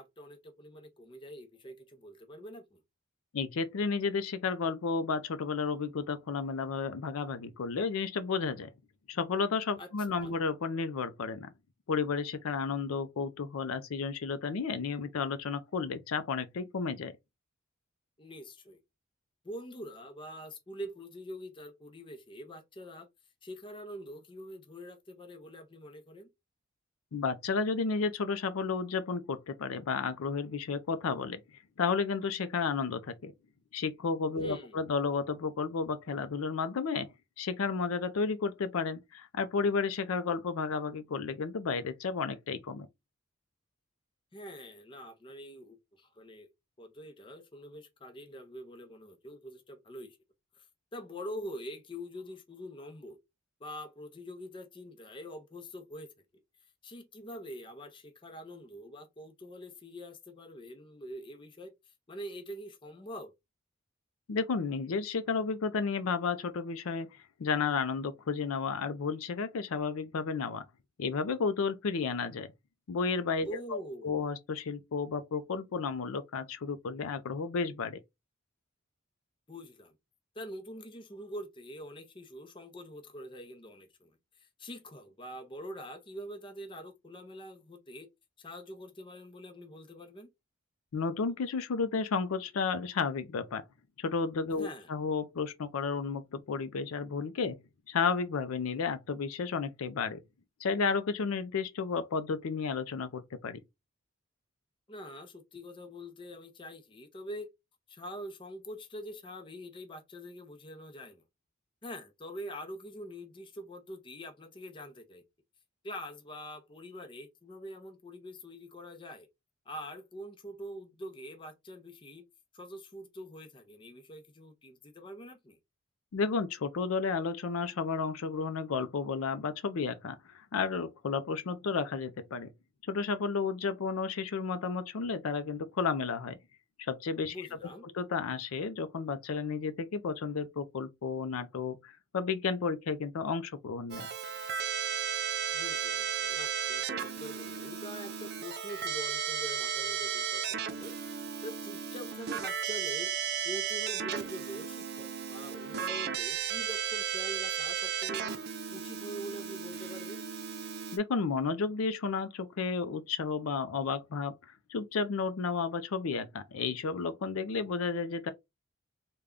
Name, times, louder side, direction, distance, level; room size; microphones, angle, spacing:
voice 1, 0.0-2.8 9.8-9.9 10.2-10.4 18.2-18.8 19.4-23.1 23.4-26.3 34.4-34.8 44.3-46.5 46.8-50.2 50.9-53.2 53.6-56.1 56.8-63.3 73.4-74.2 79.5-79.9 80.3-88.1 88.4-90.3 94.6-94.9 104.9-107.5 107.9-111.2 111.8-115.2 115.8-119.3 119.7-122.2 122.5-125.6 137.3-137.8 145.5-153.1 153.4-158.4 158.7-160.2, equal, 25° left, 0.6 m, -45 dB
voice 2, 3.3-8.7 9.1-11.5 11.9-17.1 27.1-31.4 31.8-33.3 33.7-37.1 37.4-42.9 64.3-70.6 71.0-72.5 72.9-73.8 74.0-78.0 90.9-93.6 94.0-97.6 97.9-100.2 100.6-103.6 126.1-132.5 132.9-136.4 136.8-137.5 137.9-144.1 160.9-164.3 164.7-168.3, left 5 dB, 80° left, 0.4 m, -32 dB
Keyboard (musical), 143.9-161.0, right 7 dB, 50° right, 0.4 m, -35 dB
3.4 x 2.2 x 3.6 m
head